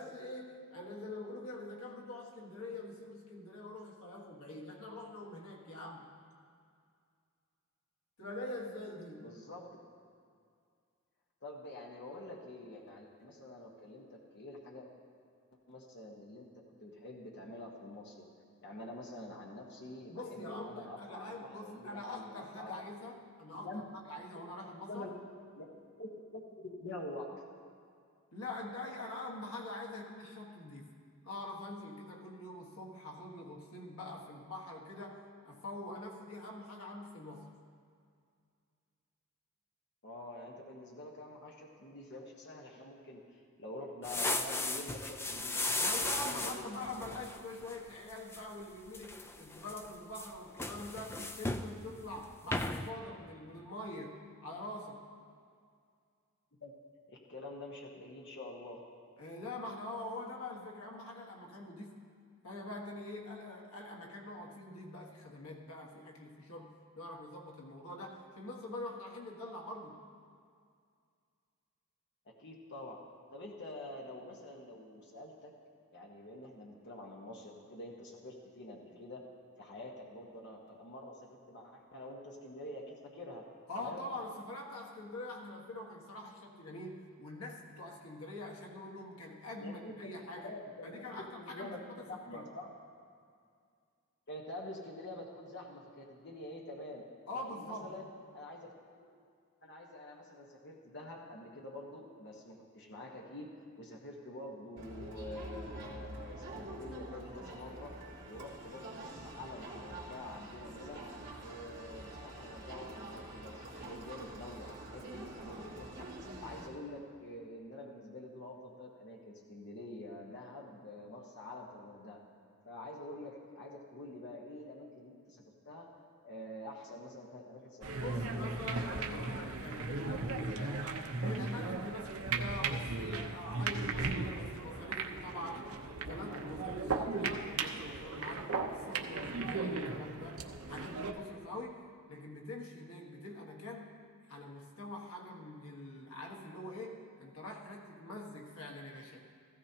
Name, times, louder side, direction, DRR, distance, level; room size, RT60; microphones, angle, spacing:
voice 1, 0.0-6.1 8.2-9.3 20.1-23.7 24.1-25.1 28.3-30.9 31.2-37.6 45.8-55.0 59.2-62.0 62.4-66.7 66.9-70.0 83.7-90.5 90.8-92.4 97.3-98.0 127.9-130.8 131.2-141.8 142.1-143.9 144.3-149.2, left 2 dB, 85° left, 0 dB, 1.6 m, -45 dB
voice 2, 9.2-9.7 11.4-14.9 15.7-16.5 16.8-18.2 18.6-22.7 23.6-23.8 24.9-25.1 25.5-25.6 26.0-27.3 40.0-45.6 46.2-46.7 56.6-56.7 57.1-58.8 72.2-73.0 73.3-75.5 75.9-79.2 79.6-83.4 83.7-84.0 89.6-92.7 94.3-97.0 97.5-99.1 99.6-103.5 103.8-107.9 108.2-111.0 111.4-116.1 116.4-122.2 122.6-125.9 126.2-129.2 129.8-130.6, left 1 dB, 55° left, -1 dB, 1.2 m, -47 dB
sound 1, 44.0-47.8 48.1-48.4 48.9-49.9 50.1-51.7 52.1-52.3 52.5-52.9, left 2 dB, 10° left, 0.4 m, -36 dB
Crowd, 104.8-116.7, right 1 dB, 50° right, 2.8 m, -47 dB
sound 2, 127.8-141.1, right 3 dB, 80° right, 0.8 m, -37 dB
17.0 x 15.0 x 2.9 m, 2.2 s
head